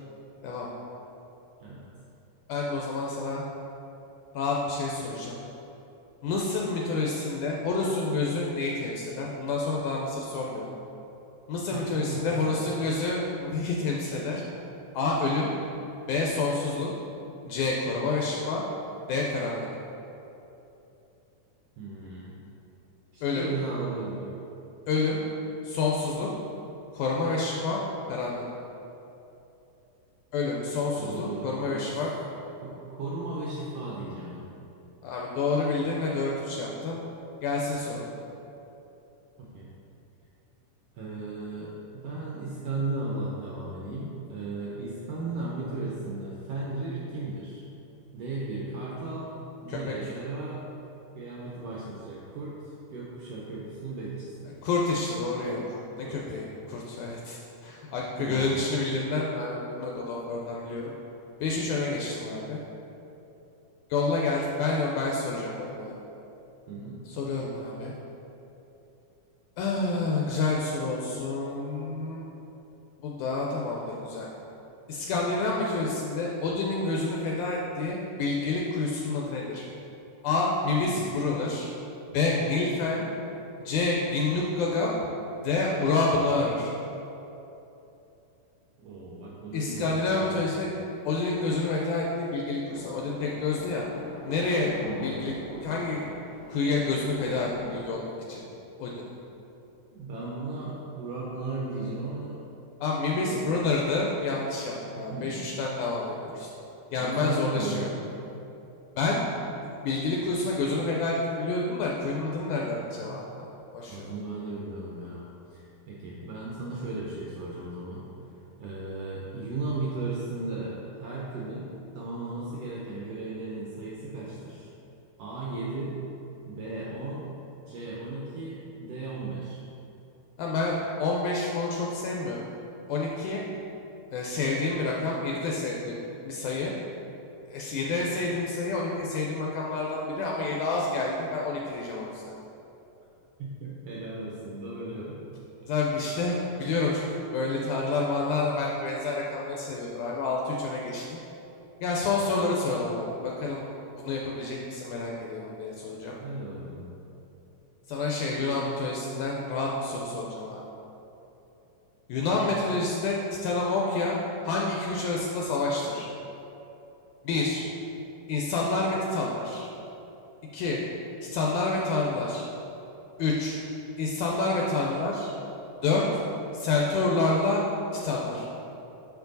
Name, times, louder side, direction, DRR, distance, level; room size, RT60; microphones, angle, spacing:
voice 1, 2.5-3.4 4.3-5.4 6.2-10.7 11.5-14.4 14.9-15.5 16.1-16.9 17.4-18.6 19.1-19.7 23.2-23.5 24.9-25.2 25.6-26.3 26.9-27.8 28.1-28.4 30.3-32.1 35.0-37.0 37.4-38.1 49.7-50.1 54.6-60.9 61.4-62.6 63.9-65.9 67.1-67.9 69.6-72.2 73.0-74.3 74.9-79.6 80.2-81.7 82.1-83.1 83.7-84.9 85.4-86.7 89.5-90.7 91.0-93.8 94.2-95.3 95.6-96.0 96.5-98.4 98.8-99.1 102.8-106.5 106.9-107.9 108.9-109.4 109.8-113.2 113.7-114.0 130.4-132.5 132.9-133.4 134.1-136.7 137.5-142.2 145.7-147.0 147.3-151.2 151.8-153.7 154.0-156.1 157.9-160.6 162.1-164.2 164.4-166.1 167.2-167.6 168.3-169.7 170.5-170.8 171.3-172.5 173.2-173.6 174.0-175.3 175.8-176.0 176.5-177.6 178.0-178.5, left 3 dB, 80° left, -2 dB, 2.0 m, -28 dB
voice 2, 12.1-12.7 21.8-22.4 23.1-24.4 31.0-31.9 32.6-34.5 39.4-39.7 40.9-47.6 48.1-49.3 49.6-50.6 51.1-54.5 56.0-56.2 58.1-58.6 66.7-67.0 80.8-81.1 88.8-90.7 94.8-95.2 99.9-102.4 103.1-103.6 105.0-105.5 107.0-108.1 112.9-113.2 113.9-118.1 118.6-124.7 125.2-126.0 126.4-127.3 127.7-129.6 143.4-145.2 156.2-156.9, right 2 dB, 85° right, -5 dB, 1.4 m, -36 dB
sound 1, 92.7-97.9, left 1 dB, 45° left, 1.8 m, -42 dB
7.1 x 4.7 x 3.9 m, 2.9 s
omnidirectional pair, 3.7 m